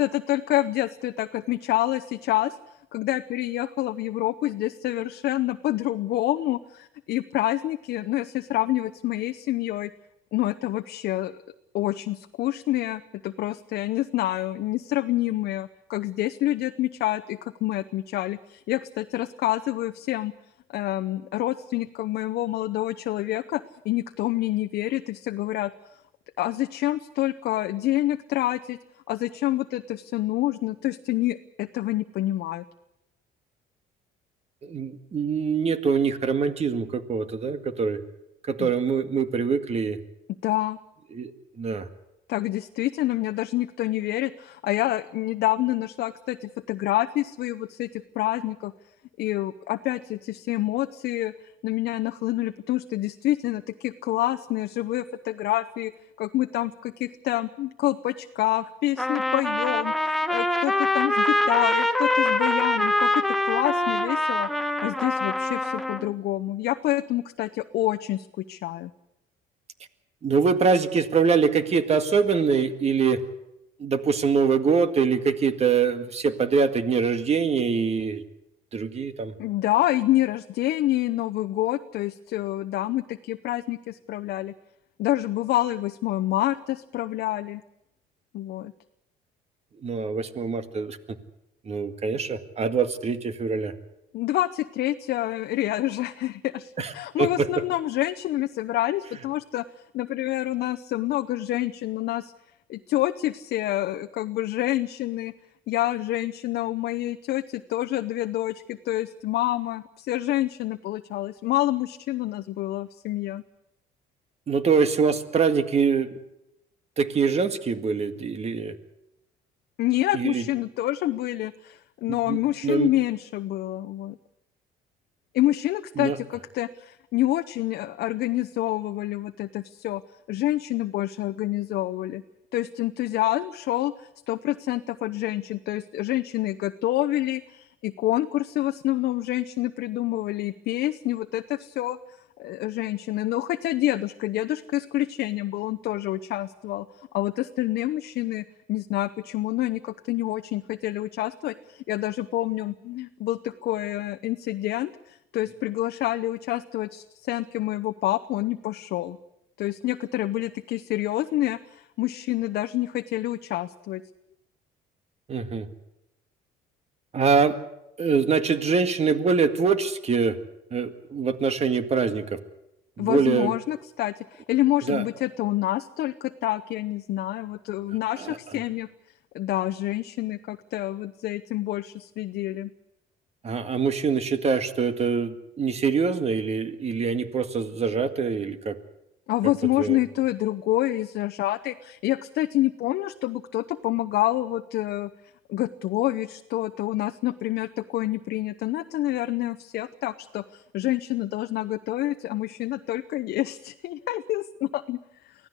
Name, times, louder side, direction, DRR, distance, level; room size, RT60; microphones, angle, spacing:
voice 1, 0.0-2.6 2.9-9.9 10.3-11.4 11.7-20.3 20.7-25.7 26.4-28.8 29.1-32.6 38.6-38.7 40.4-40.8 42.3-48.7 49.2-51.3 51.6-55.9 56.2-64.5 64.8-68.9 79.4-84.5 85.0-87.6 88.3-88.7 94.1-99.6 99.9-102.3 102.7-105.3 105.7-113.4 119.8-124.2 125.3-130.0 130.3-132.2 132.5-142.0 142.4-146.9 147.1-159.2 159.6-164.0 173.0-178.9 179.3-182.7 189.3-195.1 195.5-205.0, left 15 dB, 70° left, 8 dB, 0.8 m, -27 dB
voice 2, 34.6-38.0 38.4-40.0 41.1-41.9 70.2-73.2 73.8-78.2 78.7-79.3 89.8-91.0 91.7-93.7 96.8-96.9 97.2-97.5 114.5-116.2 117.0-118.7 120.1-120.4 122.1-122.9 126.0-126.2 165.3-165.7 167.1-167.6 168.0-170.4 170.7-172.4 173.0-173.5 174.8-175.0 178.2-178.6 183.4-188.8 189.8-190.0, right 5 dB, 40° right, 10 dB, 2.0 m, -24 dB
Trumpet, 59.0-66.1, left 1 dB, ahead, 1.3 m, -24 dB
24.0 x 16.5 x 8.3 m, 0.86 s
cardioid pair, 110°, 17 cm